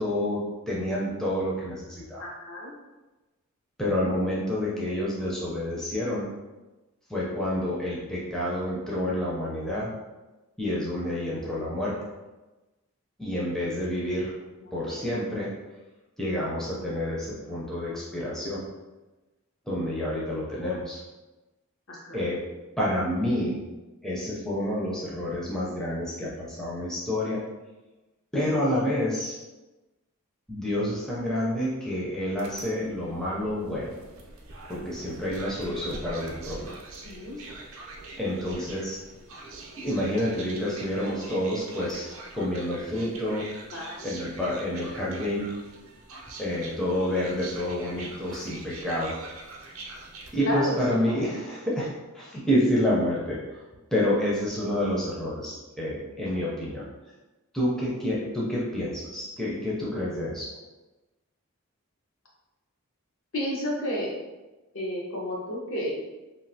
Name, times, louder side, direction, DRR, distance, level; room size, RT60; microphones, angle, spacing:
voice 1, 0.0-2.2 3.8-6.3 7.1-9.9 10.6-12.1 13.2-14.3 14.7-15.5 16.2-18.6 19.7-21.0 22.1-22.4 22.8-23.6 24.0-27.4 28.3-29.4 30.5-34.0 34.7-36.7 38.2-39.0 39.8-43.5 44.0-45.5 46.4-49.2 50.3-53.6 53.9-56.9 57.5-60.5, left 1 dB, ahead, -7 dB, 0.4 m, -28 dB
voice 2, 2.2-2.7 14.8-15.1 21.9-22.4 28.5-29.0 37.0-37.4 43.7-44.1 50.4-51.2 63.3-64.1 64.7-66.0, equal, 65° left, -4 dB, 0.8 m, -32 dB
sound 1, 32.4-50.4, right 2 dB, 70° right, 0.5 m, -44 dB
3.0 x 2.4 x 2.7 m, 1.1 s
head